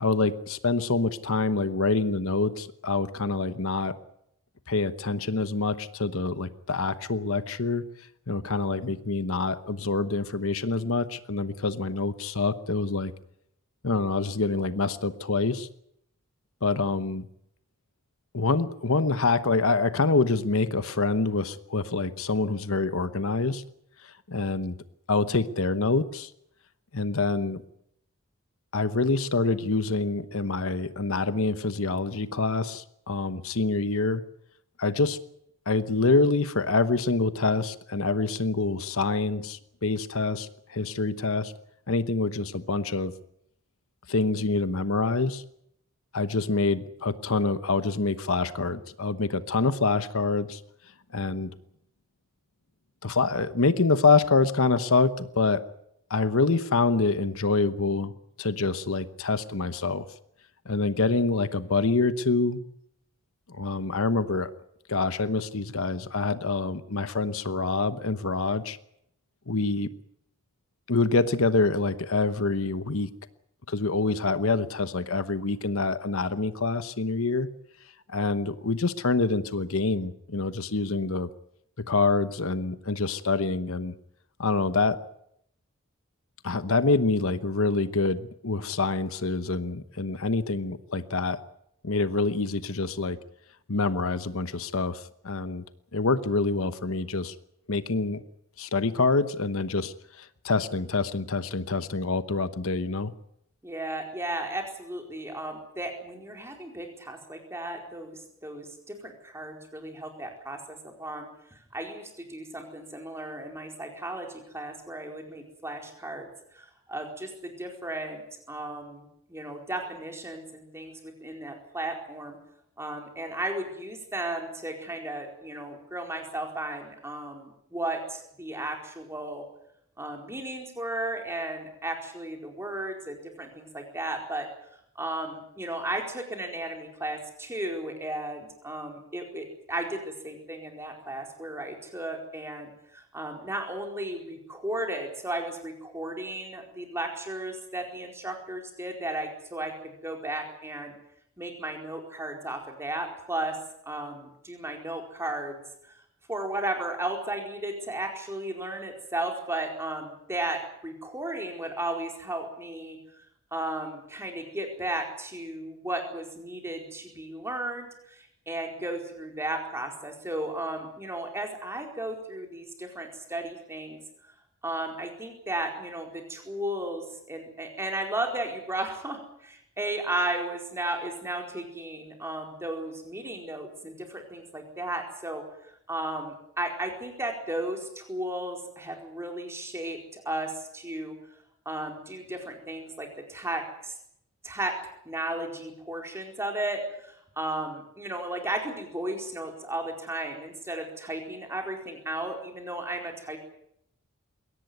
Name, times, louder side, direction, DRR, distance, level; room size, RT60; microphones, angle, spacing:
voice 1, 0.0-4.0 4.7-7.8 8.3-13.1 13.8-15.7 16.6-17.3 18.3-23.6 24.0-24.7 25.1-26.3 26.9-27.6 28.7-34.2 34.8-35.2 35.7-41.5 41.9-43.1 44.1-45.4 46.1-50.6 51.1-51.5 53.0-55.6 56.1-58.1 58.4-60.0 60.7-62.6 63.5-64.5 64.9-68.8 69.5-69.9 70.9-73.1 73.7-77.5 78.1-81.3 81.9-83.9 84.4-85.0 86.4-91.4 91.8-93.2 93.7-95.7 95.9-97.3 97.7-98.2 98.6-103.1, left 3 dB, 75° left, 13 dB, 1.0 m, -26 dB
voice 2, 103.6-118.2 118.5-122.4 122.8-129.4 130.0-134.5 134.9-150.9 151.4-153.6 153.9-156.0 156.3-163.2 163.5-174.0 174.3-174.4 174.6-191.1 191.6-193.9 194.4-194.7 195.0-203.4, right 1 dB, 10° right, 2 dB, 4.4 m, -34 dB
22.0 x 17.5 x 9.4 m, 0.74 s
head